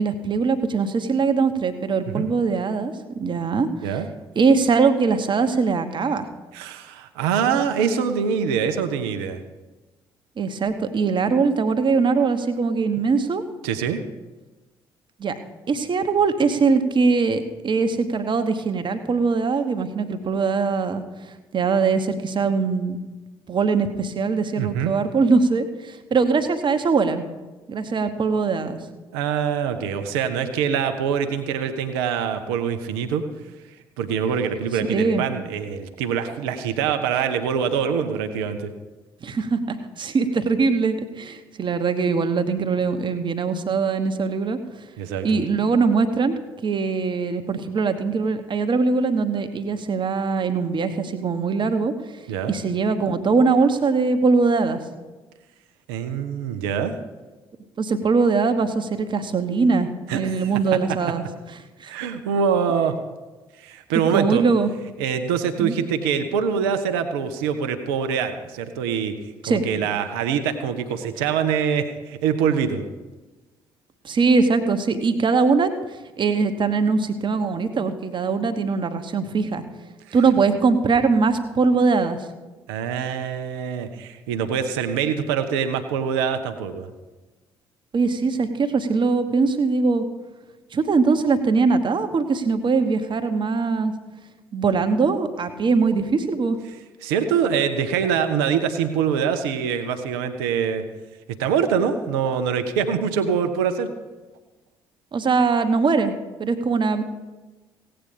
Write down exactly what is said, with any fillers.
las películas, pues no sé si es la que te mostré, pero el polvo de hadas, ya, ¿Ya? es algo que las hadas se les acaba. Ah, eso no tenía idea, eso no tenía idea. Exacto. Y el árbol, ¿te acuerdas que hay un árbol así como que inmenso? Sí, sí. Ya, ese árbol es el que es encargado de generar polvo de hada, que imagino que el polvo de hada, de hada debe ser quizá un polen especial de cierto otro Ujú. árbol, no sé. Pero gracias a eso vuelan, gracias al polvo de hadas. Ah, ok. O sea, no es que la pobre Tinkerbell tenga polvo infinito, porque yo me acuerdo que en la película de Peter Sí, Pan, eh, el tipo la, la agitaba para darle polvo a todo el mundo prácticamente. sí, es terrible. Sí, la verdad que igual la Tinkerbell es es bien abusada en esa película. Exacto. Y luego nos muestran que, por ejemplo, la Tinkerbell, hay otra película en donde ella se va en un viaje así como muy largo y se ¿Ya? lleva como toda una bolsa de polvo de hadas. Mm, ¿Ya? Entonces el polvo de hadas pasó a ser gasolina en el mundo de las hadas. Wow. Pero Es un como muy momento. loco. Eh, entonces tú dijiste que el polvo de hadas era producido por el pobre hada, ¿cierto? Y como que Sí, las haditas como que cosechaban eh, el polvito. sí, exacto, sí. Y cada una eh, están en un sistema comunista porque cada una tiene una ración fija. Tú no puedes comprar más polvo de hadas. Ah, y no puedes hacer méritos para obtener más polvo de hadas tampoco. Oye, sí, ¿sabes qué? Recién lo pienso y digo, chuta, entonces las tenían atadas porque si no puedes viajar más volando, a pie es muy difícil, pues. ¿Cierto? Eh, dejáis una, una hadita sin polvo de hadas y eh, básicamente está muerta, ¿no? No, no le queda mucho por, por hacer. O sea, no muere, pero es como una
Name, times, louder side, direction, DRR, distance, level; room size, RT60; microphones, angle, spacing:
voice 1, 0.0-4.0 4.3-6.3 10.4-13.4 15.2-15.3 15.7-21.0 21.5-23.0 23.5-27.2 27.7-28.8 34.8-35.2 39.2-44.6 45.2-51.9 52.5-54.8 57.8-61.2 61.8-61.9 64.1-64.7 65.6-65.7 69.4-69.6 74.0-79.6 80.1-82.2 87.9-90.0 90.7-93.9 94.5-96.6 105.1-107.0, right 4 dB, 40° right, 8 dB, 1.2 m, -21 dB
voice 2, 6.5-9.4 13.6-14.0 24.6-24.9 29.1-33.2 34.0-38.7 45.0-45.4 52.3-52.6 55.9-56.9 60.1-60.5 61.8-62.9 63.6-64.4 65.0-69.2 69.4-72.8 80.1-80.2 82.7-86.9 97.0-100.8 101.3-103.9, right 7 dB, 70° right, 8 dB, 0.8 m, -24 dB
16.5 x 8.8 x 5.3 m, 1.2 s
figure-of-eight pair, 45°, 13 cm